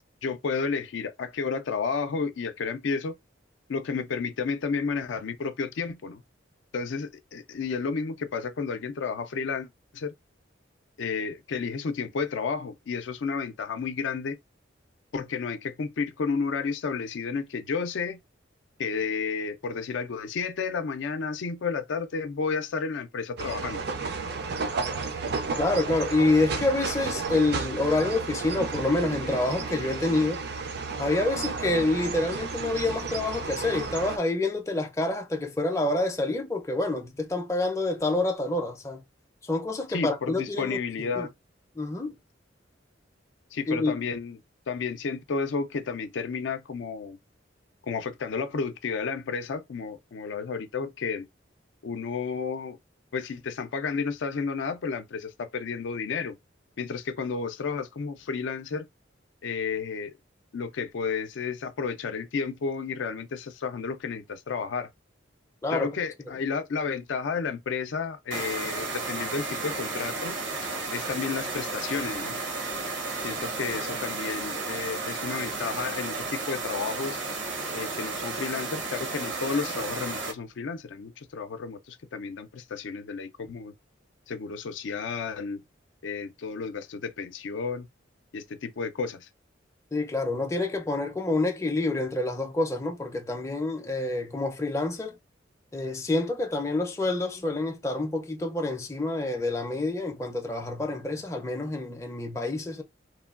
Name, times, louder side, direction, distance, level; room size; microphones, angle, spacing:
voice 1, 0.0-3.2 3.7-6.2 6.7-9.7 9.9-10.1 11.0-14.4 15.1-18.2 18.8-23.8 39.9-41.3 43.5-44.4 44.7-47.2 47.9-51.3 51.8-52.8 53.1-56.4 56.8-58.9 59.4-60.1 60.5-64.9 65.7-70.4 70.9-72.4 73.2-77.2 77.7-83.7 84.3-85.6 86.0-87.9 88.3-89.3, left 5 dB, 75° left, 0.4 m, -32 dB
sound 1, 23.4-34.2, right 4 dB, 55° right, 0.4 m, -32 dB
voice 2, 25.6-30.4 31.0-39.0 39.4-41.3 41.8-42.2 43.7-44.0 65.6-65.9 89.9-95.2 95.7-102.8, left 2 dB, 15° left, 0.4 m, -27 dB
sound 2, 68.3-80.3, right 3 dB, 80° right, 0.9 m, -33 dB
3.1 x 2.2 x 2.3 m
head